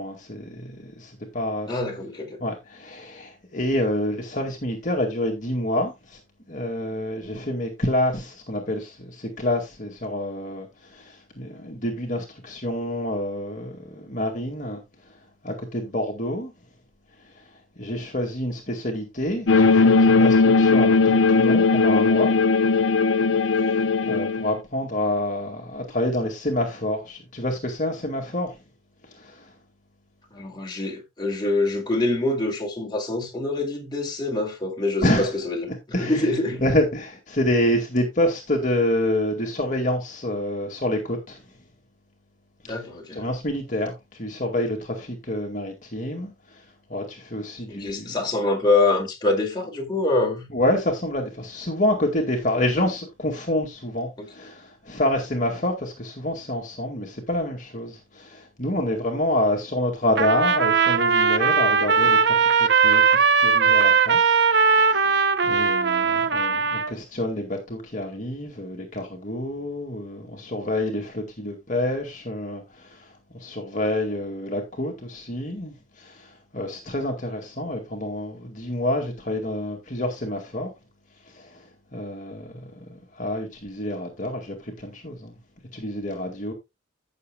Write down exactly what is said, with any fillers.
hein, c'est- c'était pas. Ah, d'accord, ok, ok. Ouais. Et euh, le service militaire a duré dix mois. Euh, j'ai fait mes classes, ce qu'on appelle c- ces classes, c'est sur euh, le début d'instruction euh, marine à côté de Bordeaux. J'ai choisi une spécialité. J'ai fait de l'instruction avec les pilotes pendant un mois euh, pour apprendre à, à travailler dans les sémaphores. Tu vois ce que c'est un sémaphore? Alors, j'ai, je, je connais le mot de chanson de Brassens. On aurait dit des sémaphores, mais je sais pas ce que ça veut dire. C'est des, c'est des postes de, de surveillance euh, sur les côtes. D'accord, ok. Surveillance militaire. Tu surveilles le trafic euh, maritime. Ouais, tu fais aussi Ok, du. ça ressemble un peu à- un petit peu à des phares, du coup. euh. Ouais, ça ressemble à des phares. Souvent à côté des phares. Les gens se confondent souvent Ok. phare et sémaphore parce que souvent c'est ensemble, mais c'est pas la même chose. Nous, on est vraiment à- sur notre radar et sur nos jumelles à regarder le trafic routier qui, qui arrive dans la France. Et on, on- on questionne les bateaux qui arrivent, euh, les cargos, euh, on surveille les flottilles de pêche, euh, on surveille euh, la côte aussi. Euh, c'est très intéressant et pendant dix mois, j'ai travaillé dans plusieurs sémaphores euh, à utiliser les radars et j'ai appris plein de choses, hein. Utiliser des radios.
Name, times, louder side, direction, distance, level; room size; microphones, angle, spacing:
voice 1, 0.0-1.8 2.4-6.2 6.5-10.7 10.9-14.8 15.4-16.5 17.8-22.3 23.5-28.6 29.1-29.4 35.0-35.3 35.9-36.1 36.6-41.4 43.1-46.3 46.9-48.1 50.5-80.7 81.9-85.3 85.7-86.5, left 1 dB, 40° left, 2.0 m, -28 dB
voice 2, 1.7-2.4 30.3-36.6 42.6-43.3 47.7-50.5 54.2-54.3, left 2 dB, 20° left, 2.4 m, -25 dB
sound 1, 19.5-24.5, left 4 dB, 65° left, 0.7 m, -18 dB
Trumpet, 60.2-66.9, right 5 dB, 55° right, 0.7 m, -19 dB
15.5 x 6.8 x 2.3 m
head